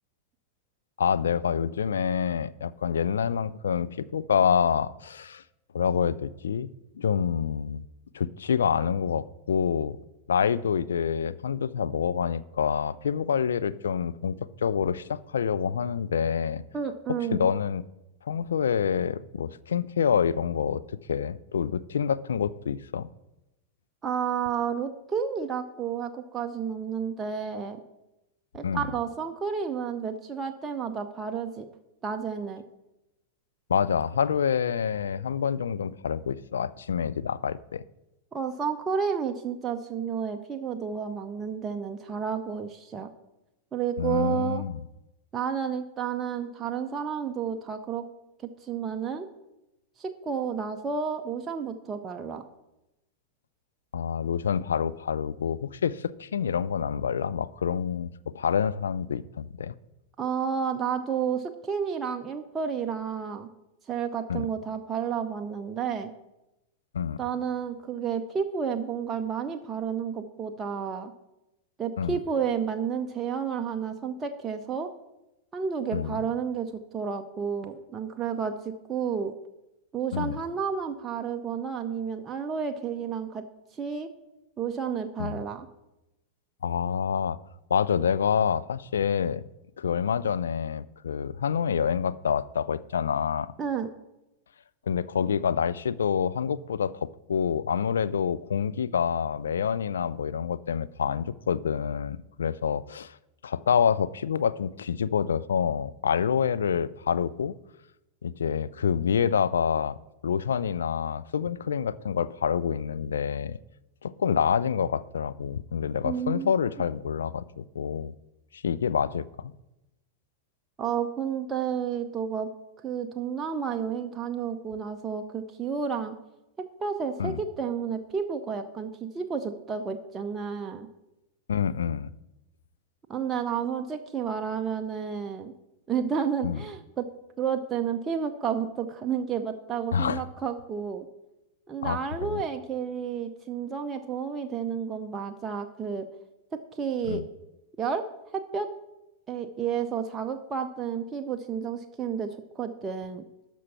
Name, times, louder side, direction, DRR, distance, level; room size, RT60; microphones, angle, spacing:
voice 1, 1.0-5.4 5.7-6.7 7.0-7.8 8.1-10.0 10.3-16.6 17.3-17.8 18.2-23.1 28.6-28.9 33.7-37.8 44.0-44.8 53.9-59.8 64.3-64.5 66.9-67.2 72.0-72.2 75.9-76.2 80.1-80.4 85.2-85.4 86.6-87.4 87.7-89.4 89.8-93.5 94.9-103.2 103.4-107.6 108.2-110.0 110.2-113.6 114.0-118.1 118.5-119.5 127.2-127.4 131.5-132.1 136.4-136.6 139.9-140.2 141.8-142.4 147.1-147.3, left 7 dB, 65° left, 16 dB, 0.3 m, -27 dB
voice 2, 16.7-17.5 24.0-27.8 28.5-31.7 32.0-32.6 38.3-43.1 43.7-44.6 45.3-48.0 48.6-49.3 50.0-52.4 60.2-63.5 63.9-66.1 67.2-71.1 71.8-74.9 75.5-79.3 79.9-83.4 83.7-84.1 84.6-85.7 93.6-93.9 116.0-116.5 120.8-122.5 122.8-126.2 126.6-130.9 133.1-135.5 135.9-137.1 137.4-141.1 141.7-146.1 146.5-147.2 147.8-148.1 148.3-148.7 149.3-153.2, right 7 dB, 20° right, 5 dB, 0.6 m, -31 dB
12.5 x 4.5 x 5.8 m, 0.93 s
figure-of-eight pair, 90°, 0 cm